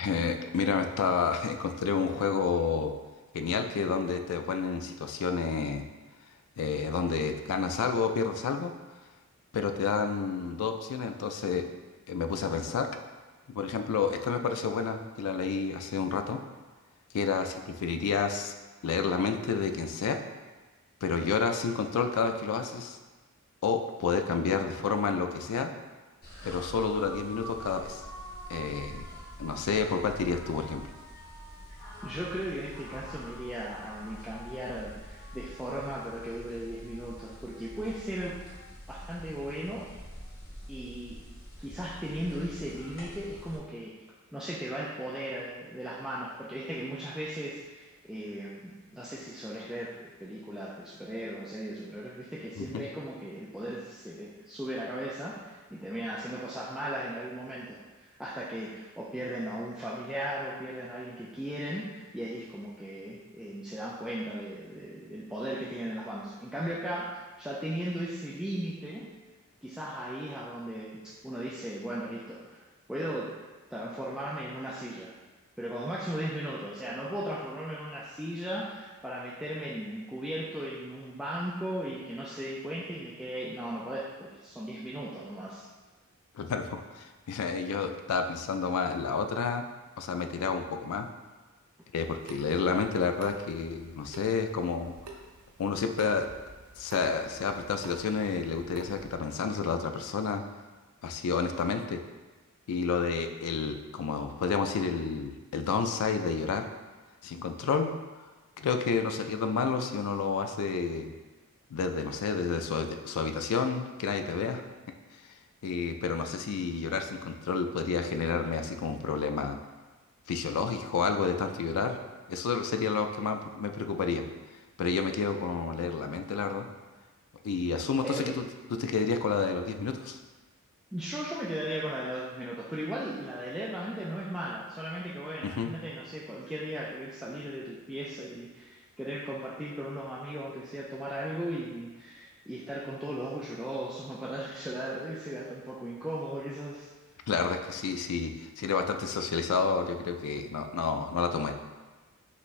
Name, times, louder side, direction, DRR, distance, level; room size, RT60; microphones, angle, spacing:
voice 1, 0.0-2.9 3.3-5.8 6.6-8.7 9.5-11.6 12.1-12.9 13.5-16.4 17.1-18.5 18.8-20.2 21.0-23.0 23.6-25.7 26.4-28.0 28.5-29.1 29.4-30.8 52.6-52.8 86.3-89.6 90.0-91.1 91.9-94.9 95.6-96.3 96.8-100.4 101.0-102.0 102.7-106.7 107.2-107.9 108.6-111.1 111.7-114.6 115.6-119.6 120.3-122.0 122.3-124.3 124.8-126.7 127.4-128.4 128.7-130.2 135.4-135.7 147.3-151.5, left 5 dB, 90° left, 6 dB, 0.4 m, -30 dB
sound 1, 26.2-43.6, equal, 45° left, 1.3 m, -45 dB
voice 2, 31.7-38.4 38.9-39.9 40.7-41.3 41.6-44.0 44.3-67.1 67.4-69.1 69.6-72.6 72.9-73.3 73.7-75.1 75.6-85.7 128.0-128.4 130.9-146.9, right 1 dB, 5° right, -7 dB, 0.3 m, -37 dB
Water tap faucet / Sink (filling or washing) / Drip, 92.0-99.1, right 3 dB, 90° right, 0.5 m, -50 dB
5.5 x 2.6 x 3.1 m, 1.2 s
head